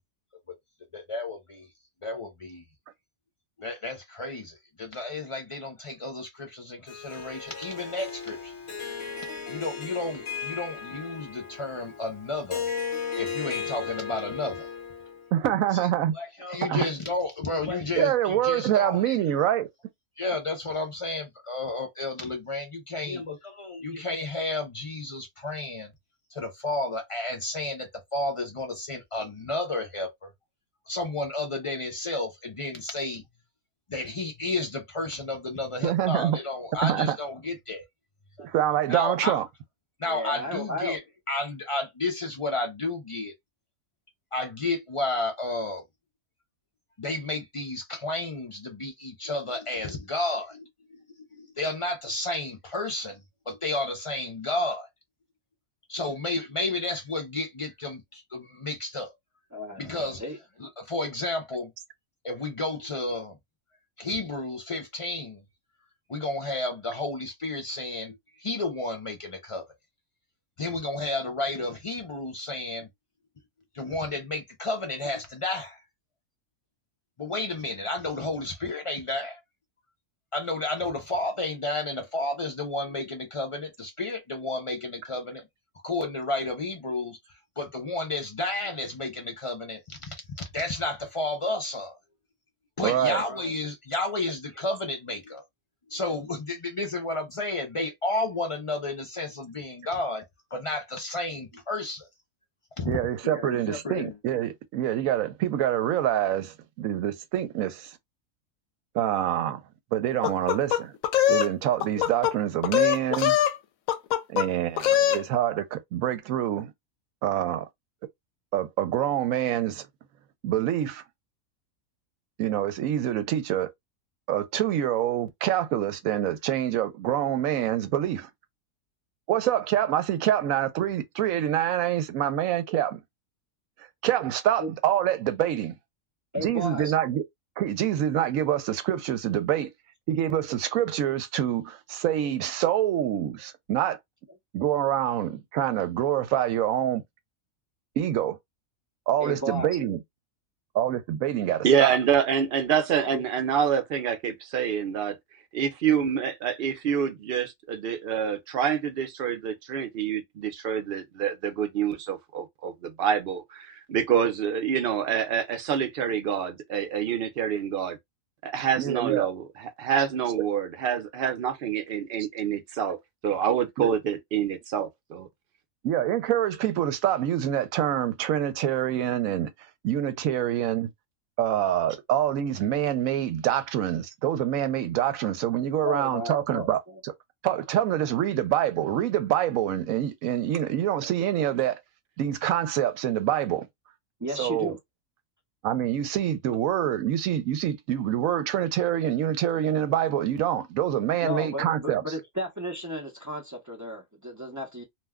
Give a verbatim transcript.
But that that would be that would be that that's crazy. It's like they don't take other scriptures in consideration. Even that scripture, you don't you don't you don't use the term another if you ain't talking about another. You just don't, bro. You just yeah, you words just have meaning, right? Yeah, that's what I'm saying, uh, Elder LeGrand. You can't yeah, you can't have Jesus praying to the Father and saying that the Father is going to send another helper, someone other than himself, and then say that he is the person of another helper. No, they don't, I just don't get that. Sound like now, Donald Trump. I, now, yeah, I do I get, I, I, this is what I do get. I get why uh, they make these claims to be each other as God. They are not the same person, but they are the same God. So maybe maybe that's what get get them mixed up. Because, for example, if we go to Hebrews fifteen, we're going to have the Holy Spirit saying he the one making the covenant. Then we're going to have the writer of Hebrews saying the one that make the covenant has to die. But wait a minute, I know the Holy Spirit ain't dying. I know that I know the Father ain't dying, and the Father is the one making the covenant. The Spirit the one making the covenant, according to the writer of Hebrews. But the one that's dying that's making the covenant, that's not the Father or Son. But right. Yahweh is Yahweh is the covenant maker. So this is what I'm saying. They are one another in the sense of being God, but not the same person. Yeah, they're separate and distinct. Yeah, yeah. You gotta people gotta realize the distinctness. Uh, but they don't want to listen. They've been taught these doctrines of men, and it's hard to break through uh, a, a grown man's belief. You know, it's easier to teach a, a two-year-old calculus than to change a grown man's belief. What's up, Captain? I see Captain now, three three eighty nine. I ain't my man, Captain. Captain, stop all that debating. Hey, Jesus boss. did not. Jesus did not give us the scriptures to debate. He gave us the scriptures to save souls, not go around trying to glorify your own ego. All hey, this boss. debating, all this debating got to yeah, stop. Yeah, and uh, and and that's a, and another thing I keep saying, that if you uh, if you just uh, uh, trying to destroy the Trinity, you destroy the, the, the good news of, of, of the Bible, because uh, you know a, a solitary God, a, a Unitarian God, has yeah, no yeah. love, has no word, has has nothing in, in, in itself. So I would call it in itself. So yeah, encourage people to stop using that term Trinitarian and Unitarian. Uh, all these man-made doctrines, those are man-made doctrines. So when you go around talking about, talk, tell them to just read the Bible. Read the Bible, and, and, and you know, you don't see any of that, these concepts in the Bible. Yes, so, you do. I mean, you see the word, you see, you see the word Trinitarian, Unitarian in the Bible. You don't. Those are man-made no, but, concepts. But, but its definition and its concept are there. It doesn't have to.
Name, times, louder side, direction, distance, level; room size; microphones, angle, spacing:
voice 1, 0.9-1.7 2.0-2.6 3.6-8.5 9.5-12.7 13.1-14.7 15.7-15.9 16.1-19.2 20.2-25.9 26.3-30.3 30.9-33.3 33.9-37.8 38.4-38.5 38.9-39.4 40.0-41.0 41.3-43.3 44.3-45.8 47.0-51.0 51.3-54.9 55.9-59.1 59.8-60.2 60.6-61.7 62.2-63.4 64.0-65.4 66.1-69.7 70.6-72.9 73.7-75.8 77.2-79.4 80.3-85.5 85.8-87.2 87.6-92.0 92.8-95.4 95.9-100.3 100.5-102.1 102.8-103.0 103.2-104.1, left 2 dB, 60° left, 0.3 m, -32 dB
Harp, 6.9-15.3, left 6 dB, 25° left, 0.7 m, -35 dB
voice 2, 15.3-16.1 16.6-16.8 17.9-19.7 35.8-36.4 36.8-37.2 38.4-39.5 92.8-93.2 102.9-108.0 108.9-109.6 109.9-110.9 111.3-113.4 114.3-116.7 117.2-117.7 118.5-119.9 120.4-121.0 122.4-123.7 124.3-128.3 129.3-133.0 134.0-135.7 136.4-137.2 137.6-139.7 140.1-144.0 144.5-147.0 148.0-148.4 149.1-150.0 150.7-152.0 168.8-169.3 173.8-173.9 175.8-179.5 179.8-180.9 181.4-187.1 187.4-191.8 192.2-193.7 194.4-194.8 195.6-202.0, right 11 dB, 80° right, 1.0 m, -26 dB
voice 3, 40.0-41.0 59.5-60.4 134.6-134.7 136.3-136.9 149.2-149.7 153.0-153.2 185.8-186.7 194.2-194.8 201.2-204.8, equal, 25° right, 0.4 m, -33 dB
chicken clucking, 110.2-111.5 111.8-112.3 112.6-113.6 113.9-114.5 114.8-115.2, left 11 dB, 80° left, 1.0 m, -22 dB
voice 4, 151.6-155.2 155.5-168.0 168.4-173.0 173.2-175.3, right 8 dB, 55° right, 0.7 m, -26 dB
2.5 x 2.2 x 3.4 m
omnidirectional pair, 1.4 m